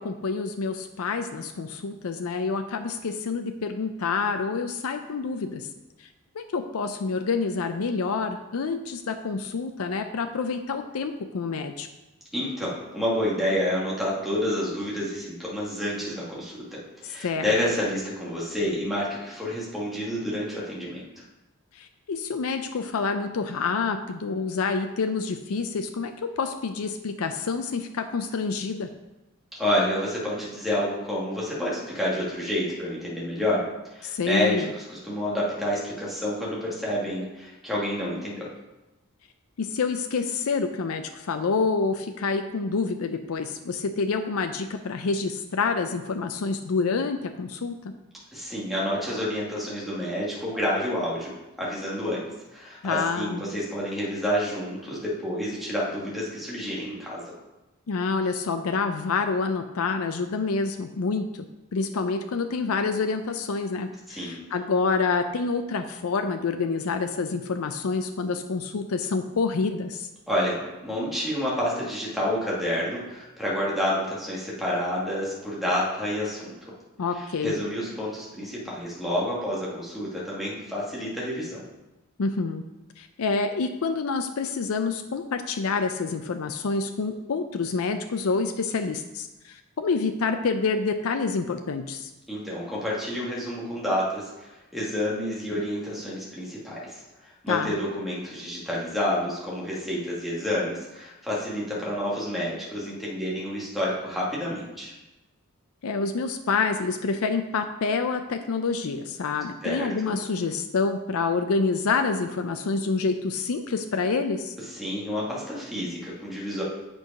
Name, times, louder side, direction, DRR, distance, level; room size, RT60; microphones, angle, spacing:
voice 1, 0.0-5.7 6.0-6.1 6.3-11.9 17.2-17.5 21.7-28.9 34.0-34.7 39.6-47.9 52.8-53.4 57.9-61.4 61.7-70.1 77.0-77.5 82.2-82.6 83.0-92.1 97.5-97.7 105.8-114.5, left 4 dB, 75° left, 7 dB, 0.5 m, -27 dB
voice 2, 12.3-21.0 29.6-33.6 33.9-38.5 48.3-51.3 51.6-57.2 64.1-64.4 70.3-76.7 77.1-81.6 92.3-104.9 109.6-110.1 114.7-116.6, left 1 dB, ahead, -6 dB, 1.7 m, -29 dB
7.8 x 4.7 x 5.2 m, 1.0 s
head